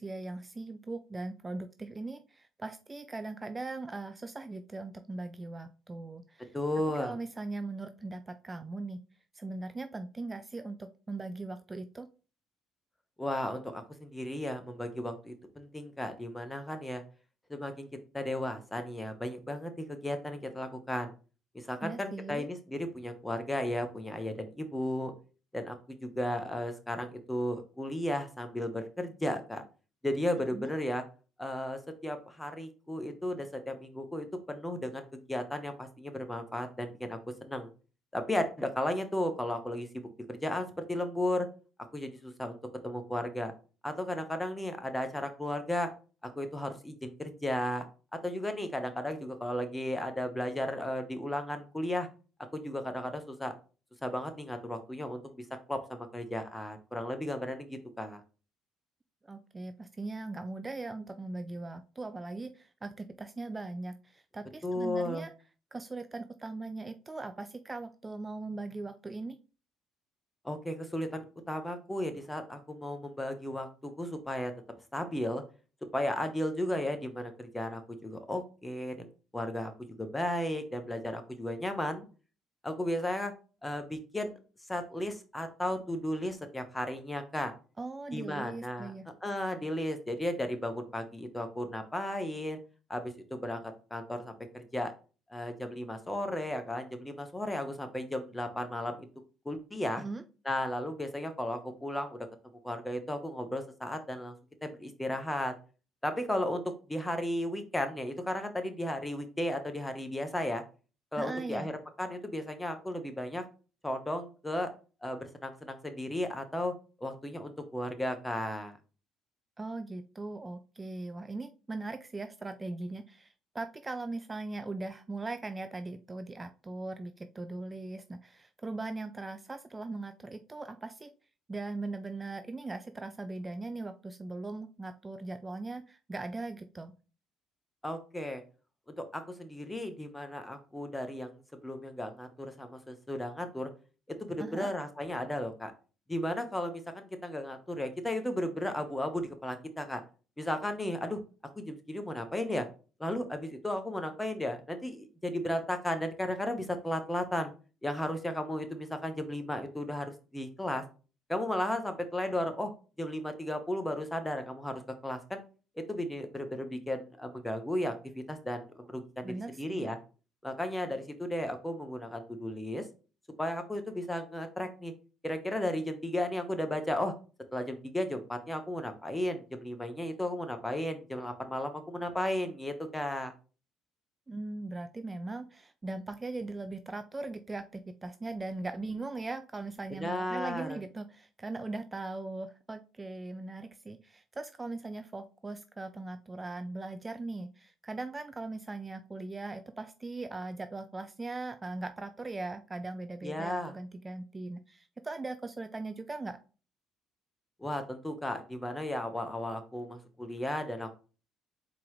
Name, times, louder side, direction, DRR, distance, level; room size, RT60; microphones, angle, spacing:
voice 1, 0.0-6.5 7.0-9.0 9.3-12.1 21.8-22.5 30.5-30.7 59.3-65.3 65.7-69.4 87.8-89.1 100.0-100.2 111.2-111.7 119.6-131.1 131.5-136.9 144.4-144.7 169.2-169.9 184.3-206.4, right 3 dB, 25° right, 9 dB, 0.4 m, -40 dB
voice 2, 6.5-7.2 13.2-17.0 17.5-17.9 18.1-21.1 21.5-25.1 25.5-25.7 26.0-29.6 30.0-31.0 31.4-37.7 38.1-41.5 41.9-42.6 42.8-43.5 43.8-45.9 46.2-47.8 48.1-52.1 52.5-53.5 54.0-58.2 64.6-65.3 70.4-74.5 74.9-75.4 75.9-79.1 79.3-79.7 80.0-82.1 82.6-83.3 83.6-84.4 84.7-87.5 88.1-88.9 89.2-92.6 92.9-93.6 93.9-94.9 95.3-99.0 99.4-100.0 100.4-102.3 102.6-104.3 104.6-105.5 106.0-106.6 106.9-110.6 111.1-111.7 112.0-113.4 113.8-114.7 115.0-116.7 117.0-118.8 137.8-138.4 139.0-143.7 144.1-145.7 146.1-150.0 150.4-151.2 151.6-152.7 153.0-157.5 157.8-160.8 161.3-162.7 163.0-165.4 165.8-170.0 170.4-172.8 173.4-174.9 175.2-177.1 177.5-183.3 190.0-190.8 203.2-203.7 207.6-210.9, left 1 dB, 15° left, 8 dB, 1.1 m, -35 dB
4.3 x 3.9 x 3.1 m, 0.35 s
supercardioid pair, 65°, 0 cm